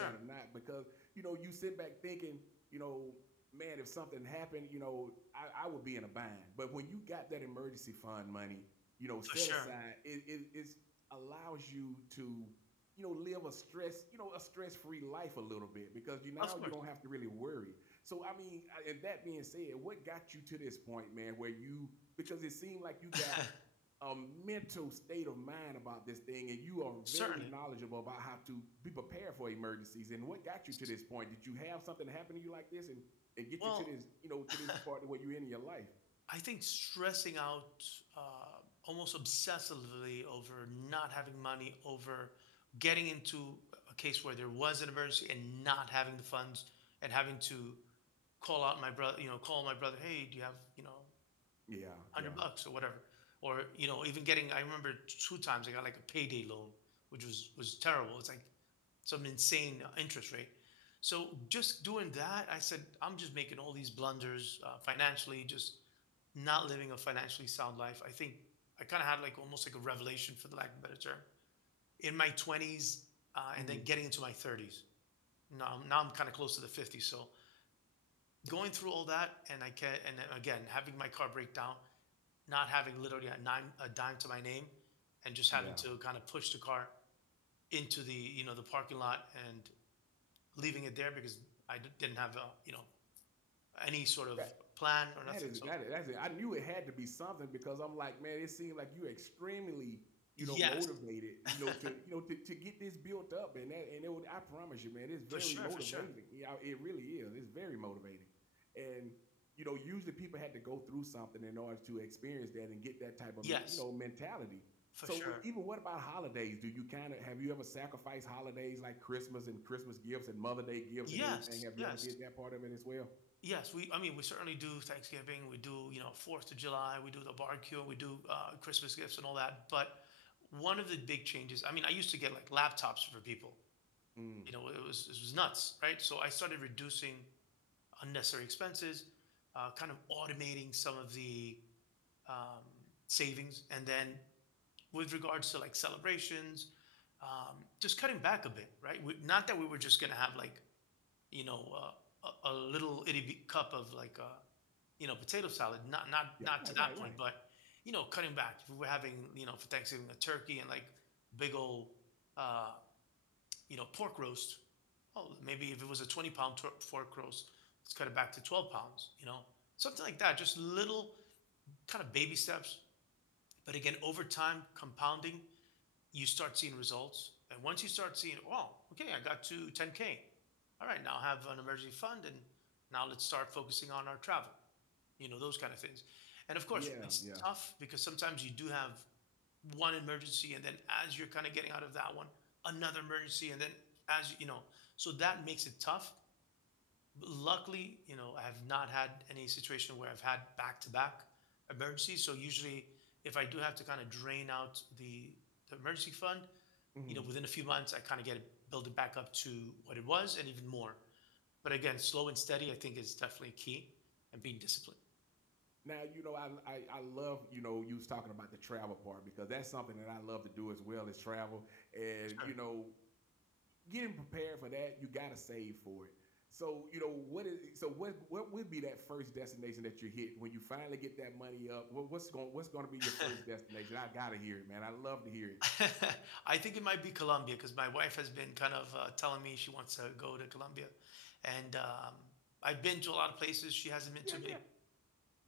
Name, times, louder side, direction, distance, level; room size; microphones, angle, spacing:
voice 1, 0.0-2.4 2.7-3.2 3.5-8.6 9.0-10.8 11.1-12.5 13.0-21.9 22.3-23.4 24.0-33.0 33.4-35.9 51.7-52.4 73.6-73.8 85.5-85.8 94.4-94.5 95.3-100.0 100.4-108.3 108.7-109.1 109.6-114.6 115.0-123.1 134.2-134.5 156.4-157.2 186.7-187.4 206.9-207.3 215.8-222.9 223.9-226.1 226.5-235.6 244.2-244.6, right 2 dB, 15° right, 0.3 m, -48 dB
voice 2, 9.2-9.7 16.4-16.7 23.1-23.5 27.1-27.5 33.6-33.9 34.5-34.8 36.3-42.3 42.7-46.7 47.0-47.8 48.4-51.1 52.1-53.0 53.4-56.7 57.1-58.4 59.1-65.8 66.3-68.3 68.8-71.2 72.0-73.0 73.3-74.8 75.5-77.5 78.4-81.8 82.5-84.7 85.2-86.9 87.7-89.6 90.5-92.9 93.7-94.4 94.8-95.4 95.6-95.7 100.4-100.9 101.5-101.8 105.3-106.1 113.4-113.8 115.0-115.4 121.1-122.1 123.4-133.5 134.5-137.2 137.9-139.1 139.5-141.6 142.3-142.8 143.1-144.2 144.9-150.5 151.3-152.0 152.2-154.4 155.0-160.9 161.3-161.9 162.4-162.8 163.7-164.6 165.1-169.4 169.8-171.1 171.7-172.8 173.7-175.4 176.1-180.2 180.8-182.4 182.9-184.5 185.2-189.0 189.6-192.3 192.6-193.8 194.1-196.1 197.1-201.2 201.7-202.8 203.2-205.3 205.7-206.5 207.1-208.5 208.7-211.0 211.6-213.8 214.3-214.9 222.4-222.5 233.0-233.4 233.8-233.9 235.6-242.3 242.6-244.6, left 10 dB, 85° left, 0.4 m, -41 dB
7.0 x 4.3 x 4.4 m
head